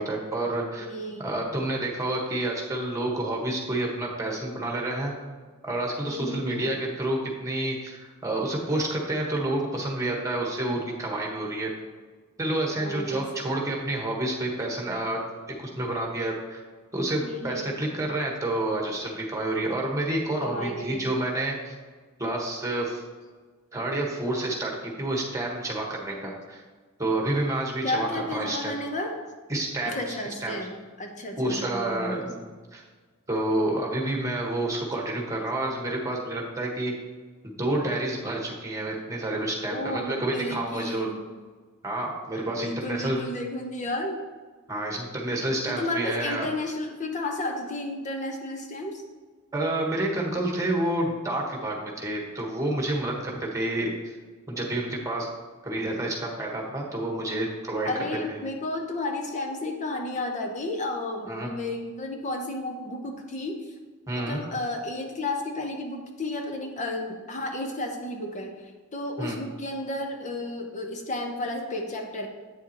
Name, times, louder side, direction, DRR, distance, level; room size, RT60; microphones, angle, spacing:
voice 1, 0.0-0.9 1.2-5.1 5.6-11.7 12.4-15.2 15.6-16.6 16.9-21.7 22.2-23.0 23.7-26.6 27.0-28.7 29.5-30.2 30.4-30.6 31.4-32.8 33.3-36.9 37.4-41.1 41.8-43.2 44.7-46.5 49.5-54.1 54.5-55.3 55.6-57.9 61.3-61.5 64.1-64.4 69.2-69.4, right 1 dB, 15° right, -1 dB, 1.4 m, -29 dB
voice 2, 0.8-1.3 6.1-6.7 12.8-13.5 17.2-17.9 20.4-21.1 27.8-29.2 29.8-32.3 39.7-41.2 42.4-44.2 45.7-49.0 57.8-63.7 64.2-72.3, left 1 dB, 35° left, 3 dB, 0.7 m, -32 dB
8.6 x 7.2 x 2.9 m, 1.4 s
head